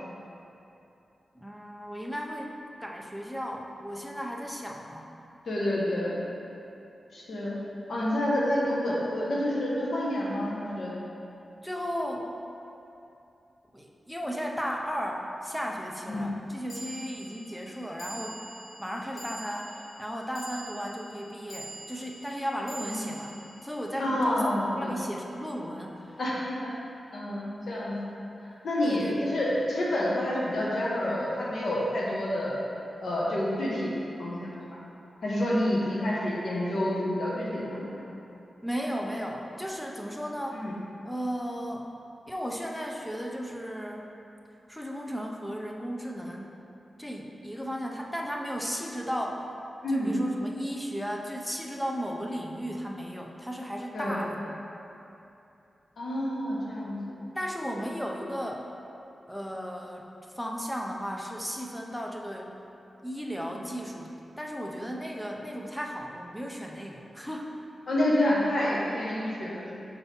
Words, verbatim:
嗯，我应该会改学校，我现在还在想呢。对对对，是。哦，你现在在在读本科，那就是最后一年了吗？还是？最后，我因为我现在大二下学期了，这学期已经结束了，然后马上开始大三，然后大三读完就可以毕业，就是但是要把论文写完，所以我在打算在家里写什么论文。嗯，这样子。那你就对对对。是其实本科还是比较 general 的，它没有太多的呃这个具体的方向是吧？还是说你已经开始研究就比较具体的方向了？没有没有，就是怎么说呢？嗯呃，因为我现在学的就是数据工程和人工智能这一个方向，它但它没有细致到，就比如说什嗯，么医学啊，就细致到某个领域，它没有，它是还是大的。对。哦，这样子。但是我们有一个呃方向的话是细分到这个医疗技术，但是我觉得那个那个不太好，我没有选那个。哦，那个有点太偏医学了，是吗？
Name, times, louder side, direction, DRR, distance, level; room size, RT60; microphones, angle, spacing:
voice 1, 1.3-5.1 11.6-12.3 13.7-18.4 18.8-23.4 23.6-24.4 24.7-26.1 28.8-29.4 38.6-40.6 41.0-41.9 42.3-44.1 44.7-46.6 47.0-49.5 49.9-54.7 57.3-58.6 59.3-60.1 60.4-62.5 63.0-67.5, equal, 5° left, -1 dB, 0.5 m, -35 dB
voice 2, 5.5-6.2 7.1-7.6 7.9-10.9 16.0-16.3 22.8-23.0 24.0-24.9 26.2-26.3 26.6-26.7 27.1-27.9 28.6-32.6 33.0-33.9 34.2-34.7 35.2-38.0 40.5-40.7 49.8-50.1 53.9-54.2 56.0-57.0 67.9-69.8, left 1 dB, 65° left, -6 dB, 1.2 m, -28 dB
sound 1, 14.6-14.7 16.7-25.1, right 2 dB, 85° left, 1.5 m, -45 dB
5.5 x 4.4 x 4.3 m, 2.8 s
wide cardioid pair, 140°, 0 cm